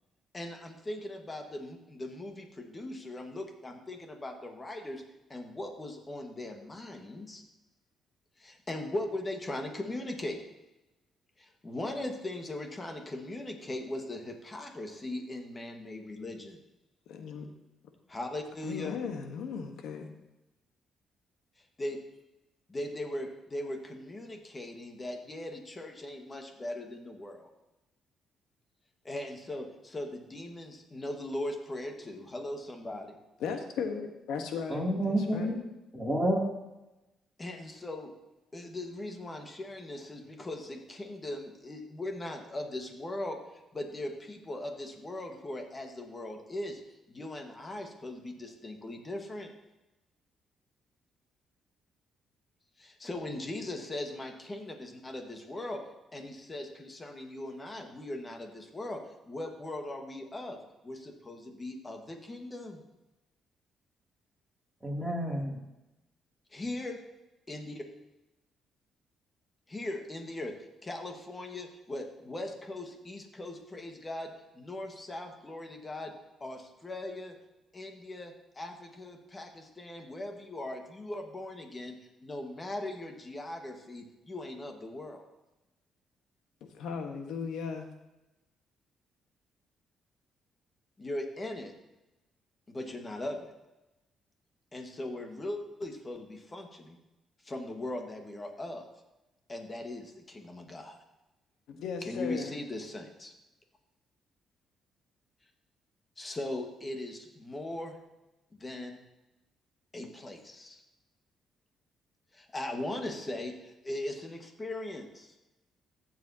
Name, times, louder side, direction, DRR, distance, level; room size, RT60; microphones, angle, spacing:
voice 1, 0.3-5.0 5.3-7.4 8.4-10.4 11.4-16.6 18.1-19.0 21.8-22.0 22.7-27.5 29.0-33.2 37.4-38.1 38.5-46.8 47.1-49.5 52.8-55.8 56.1-60.6 60.8-62.8 66.5-67.0 67.5-67.8 69.7-70.5 70.8-76.1 76.4-77.3 77.7-82.0 82.2-85.2 91.0-91.7 92.7-93.5 94.7-97.0 97.4-98.9 99.5-101.0 102.0-103.3 106.2-108.0 108.5-109.0 109.9-110.8 112.3-115.3, left 1 dB, 25° left, 3 dB, 1.6 m, -39 dB
voice 2, 17.1-17.5 18.6-20.1 33.4-35.6 86.7-87.9 101.7-102.6, left 6 dB, 80° left, 5 dB, 1.2 m, -36 dB
voice 3, 34.7-35.6 35.9-36.4 64.8-65.6, right 1 dB, ahead, -2 dB, 2.8 m, -29 dB
15.0 x 7.2 x 2.9 m, 0.99 s
cardioid pair, 90°, 0 cm